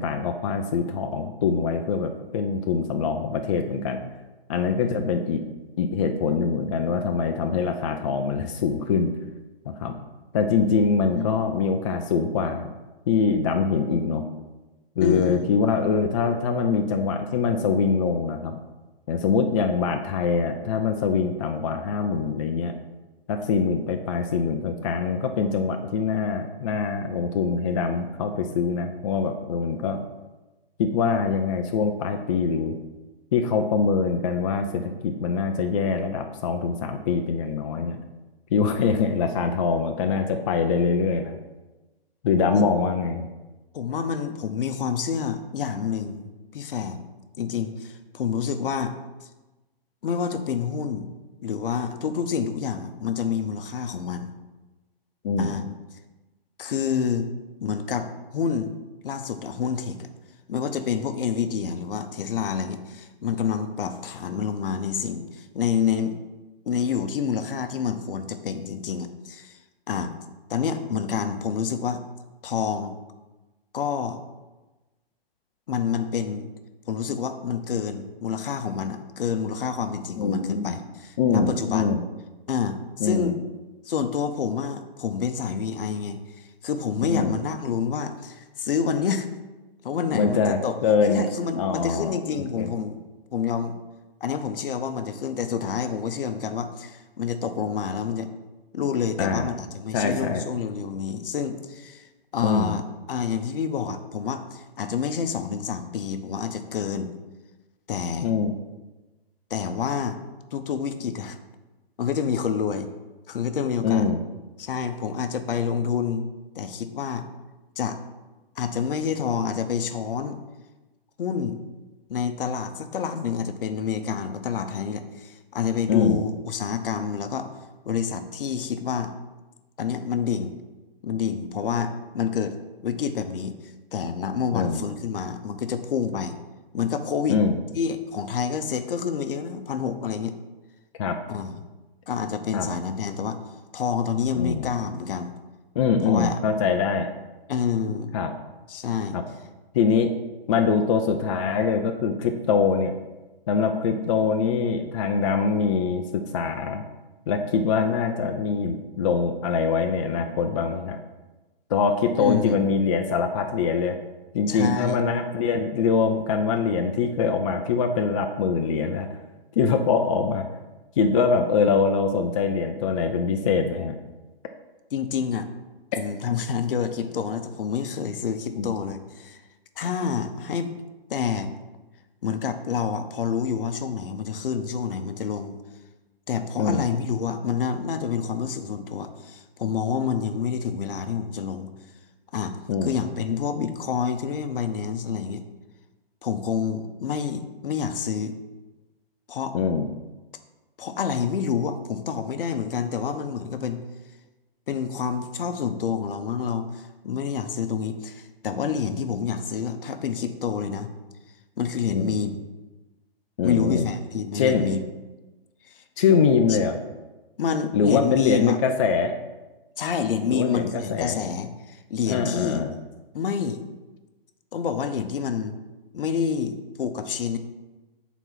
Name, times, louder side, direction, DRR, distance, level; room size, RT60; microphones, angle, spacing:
voice 1, 0.0-4.0 4.5-5.4 5.8-9.1 9.7-9.9 10.3-12.7 13.1-14.2 15.0-18.6 19.1-22.8 23.3-30.0 30.8-32.8 33.3-38.0 38.5-41.4 42.2-43.3 55.2-55.6 80.1-80.8 81.2-82.0 83.0-83.3 87.1-87.4 90.1-91.3 91.6-92.2 92.6-92.7 99.2-99.5 99.9-100.4 102.4-102.8 108.2-108.6 113.8-114.2 125.9-126.2 134.5-134.8 137.3-137.6 141.0-141.2 142.5-142.7 144.3-144.7 145.8-147.1 148.1-148.3 149.1-149.2 149.7-150.1 150.5-152.9 153.5-156.8 157.3-161.0 161.7-164.0 164.3-169.1 169.6-170.5 171.0-173.9 178.6-178.7 186.6-186.8 192.7-192.9 199.5-199.9 211.9-212.2 213.4-213.9 214.3-214.6 216.0-216.8 217.7-219.1 220.2-221.2 222.1-222.7, left 5 dB, 35° left, 4 dB, 0.4 m, -23 dB
voice 2, 15.0-15.5 42.5-42.6 43.7-47.0 47.4-48.9 49.2-49.3 50.0-51.1 51.4-54.3 55.4-55.7 56.6-57.3 57.6-58.7 59.0-60.1 60.5-66.2 66.7-69.6 69.9-70.1 70.5-72.0 72.4-73.0 73.7-74.2 75.7-76.5 76.9-82.0 82.5-83.4 83.8-86.2 86.6-89.3 89.8-90.7 91.1-93.0 93.3-93.8 94.2-98.3 98.7-102.8 103.1-107.1 107.9-108.3 109.5-110.2 110.5-111.4 112.0-112.9 113.3-114.1 114.6-116.3 116.6-117.3 117.8-118.0 118.6-120.4 121.2-121.6 122.1-127.5 127.9-129.1 129.8-130.5 131.0-132.6 132.8-133.6 133.9-136.4 136.7-137.4 137.7-140.4 141.3-141.6 142.1-143.4 143.7-145.3 146.0-146.4 147.5-148.2 148.7-149.2 162.2-162.6 164.5-165.0 174.9-175.5 176.0-179.4 179.8-180.7 181.1-181.5 182.2-185.6 186.3-191.7 192.3-192.6 192.8-195.4 196.2-198.3 199.3-199.6 200.8-203.8 204.7-210.9 211.6-212.4 213.4-214.8 215.7-215.8 216.5-216.6 217.4-218.6 219.8-222.6 223.1-223.6 224.5-225.5 225.9-227.4, left 7 dB, 60° left, 9 dB, 0.7 m, -28 dB
4.5 x 4.0 x 5.7 m, 1.1 s
hypercardioid pair, 135°, 31 cm